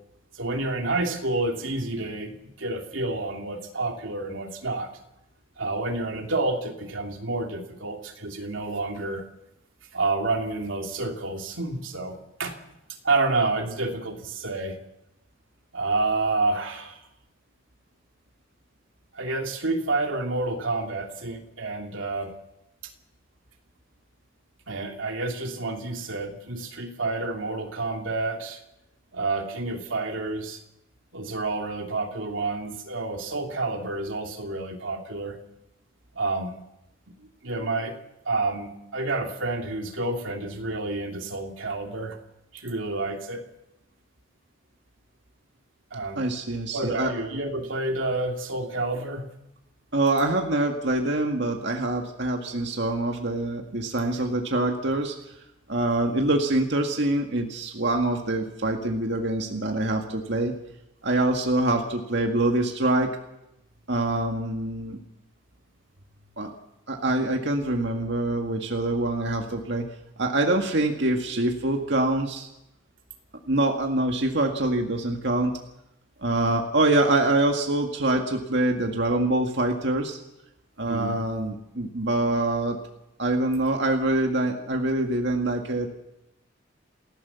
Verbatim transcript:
So when you're in high school, it's easy to get a feel on what's popular and what's not. Uh, when you're an adult, it becomes more difficult because you're no longer uh, running in those circles. So I don't know, it's difficult to say. Uh, I guess Street Fighter and Mortal Kombat, see, and uh, and I guess just the ones you said, Street Fighter, Mortal Kombat, uh, King of Fighters, those are all really popular ones. Oh, Soul Calibur is also really popular. Um, yeah, my um, I got a friend whose girlfriend is really into Soul Calibur. She really likes it. Um, I see, I what see. about I, you? You ever played uh, Soul Calibur? oh, I have never played them, but I have I have seen some of the designs of the characters. Uh, it looks interesting. It's one of the fighting video games that I have to play. I also have to play Bloody Strike. Um, Well, I, I I can't remember which other one I have to play. I, I don't think if Shifu counts. No, uh, no, Shifu actually doesn't count. Uh, oh yeah, I, I also tried to play the Dragon Ball Fighters, Mm. um, but I don't know. I really di- I really didn't like it.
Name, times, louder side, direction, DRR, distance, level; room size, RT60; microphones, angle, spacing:
voice 1, 0.3-4.9 5.6-9.3 9.9-12.5 13.0-14.8 15.7-17.0 19.1-22.3 22.8-22.9 24.7-28.6 29.1-30.6 31.1-35.4 36.1-36.5 37.2-38.0 38.2-42.2 42.5-43.4 45.9-46.2 46.7-49.3 80.9-81.2, right 2 dB, 90° right, 3 dB, 2.9 m, -29 dB
voice 2, 46.2-47.1 49.9-55.2 55.7-60.5 61.0-63.1 63.9-65.0 66.4-66.5 66.9-69.9 70.2-72.5 73.5-75.5 76.2-80.2 80.8-82.8 83.2-85.9, right 2 dB, 60° right, 3 dB, 2.0 m, -25 dB
28.0 x 16.0 x 7.0 m, 0.90 s
head